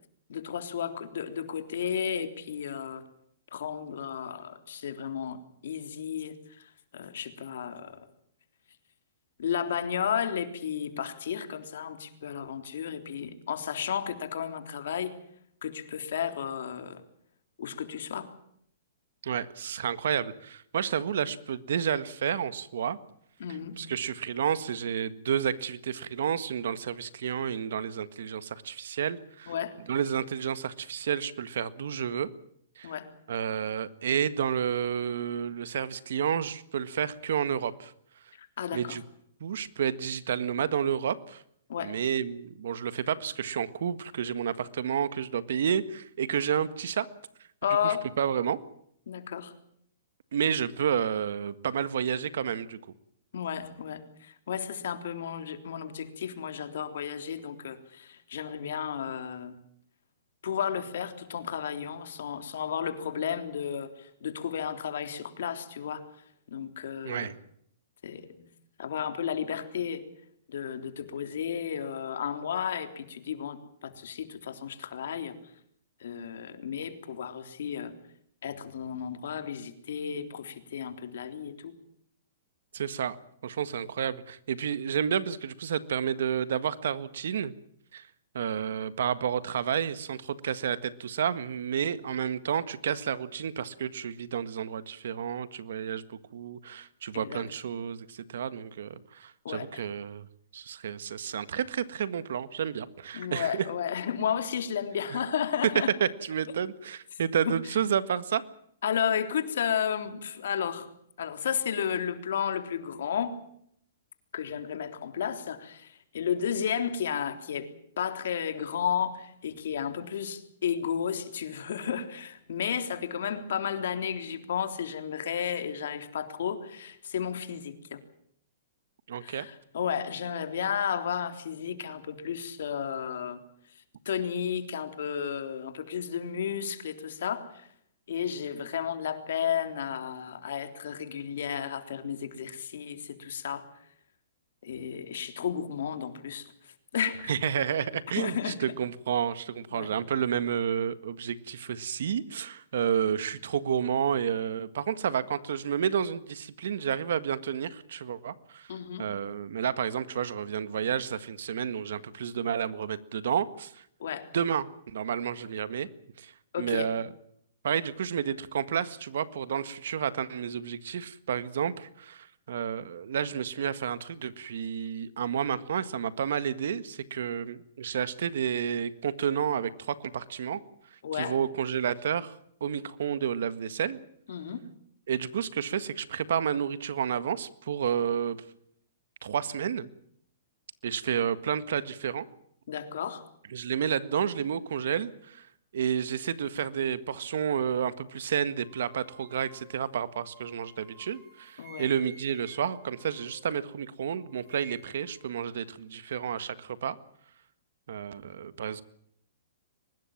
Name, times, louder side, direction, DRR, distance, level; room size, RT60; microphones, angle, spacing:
voice 1, 0.3-3.0 3.5-8.0 9.4-15.2 15.6-17.0 17.6-18.3 23.4-23.8 29.5-29.8 32.8-33.1 38.3-39.0 41.7-42.0 47.6-48.1 49.1-49.5 53.3-59.6 60.4-66.0 66.5-67.3 68.0-68.5 68.8-70.0 70.5-75.4 76.0-77.9 78.4-81.7 97.1-97.4 99.4-99.9 103.1-105.9 107.4-107.6 108.8-110.9 111.2-113.4 114.3-128.0 129.2-133.4 134.0-137.7 138.1-143.6 144.6-147.3 148.2-148.7 149.7-149.9 158.7-159.1 164.0-164.3 166.5-166.9 181.0-181.4 184.3-184.6 192.7-193.2 201.6-201.9, left 8 dB, 70° left, 8 dB, 3.5 m, -33 dB
voice 2, 19.2-23.0 23.8-29.5 29.9-32.3 32.8-32.9 33.3-37.9 38.7-39.0 39.4-41.4 41.8-47.1 47.8-48.6 50.3-52.8 67.0-67.3 82.7-83.2 83.4-87.5 87.9-88.1 88.3-100.2 100.5-103.7 106.0-108.4 129.1-129.5 147.3-158.7 159.0-163.8 164.3-165.9 166.2-166.3 166.6-167.1 167.6-180.6 180.9-182.3 182.6-184.0 185.1-188.4 189.2-189.9 190.8-192.3 193.5-195.5 195.7-207.0 207.9-208.8, right 8 dB, 70° right, 14 dB, 1.7 m, -30 dB
sound 1, 198.6-203.8 204.2-205.2, right 6 dB, 20° right, 7.3 m, -53 dB
23.5 x 20.5 x 7.4 m, 0.69 s
hypercardioid pair, 150°, 0 cm